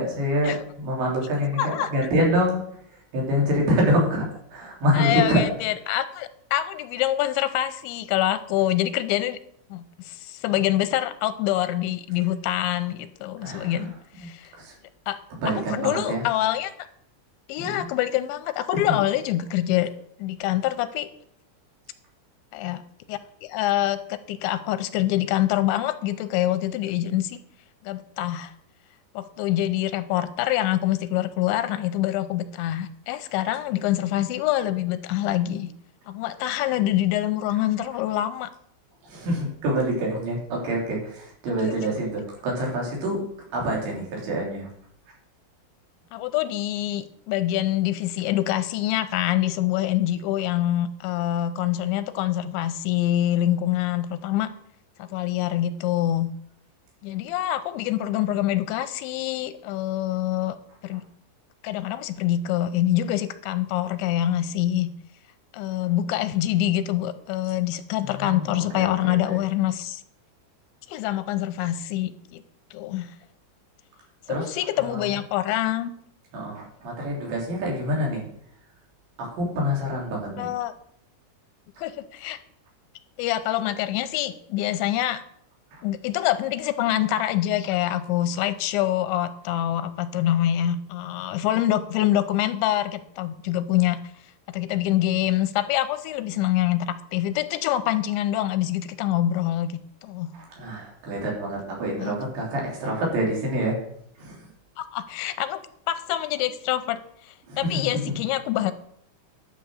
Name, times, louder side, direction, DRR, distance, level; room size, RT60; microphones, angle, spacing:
voice 1, 0.0-2.6 3.1-5.4 13.4-13.9 14.2-14.7 15.4-16.3 17.6-17.9 18.7-19.0 39.0-43.2 43.5-44.7 68.0-69.4 74.3-75.1 76.3-78.2 79.2-80.5 85.7-85.8 100.3-103.8 104.2-104.5 107.5-108.0, equal, 75° right, -2 dB, 5.7 m, -26 dB
voice 2, 1.6-1.9 4.9-9.4 9.7-14.5 15.1-15.2 15.5-16.7 17.5-19.9 20.2-21.1 22.5-22.8 23.1-27.4 27.8-28.5 29.2-35.7 36.1-38.5 46.1-54.5 55.0-56.3 57.0-60.6 60.8-61.0 61.6-64.9 65.5-70.0 70.9-72.4 72.7-73.1 74.3-75.9 80.4-80.7 81.8-82.4 83.2-85.2 85.8-94.0 94.5-99.7 100.0-100.3 102.0-102.2 104.8-105.6 105.9-107.0 107.6-108.7, left 13 dB, 90° left, 12 dB, 3.1 m, -25 dB
11.5 x 7.2 x 6.5 m, 0.68 s
omnidirectional pair, 5.2 m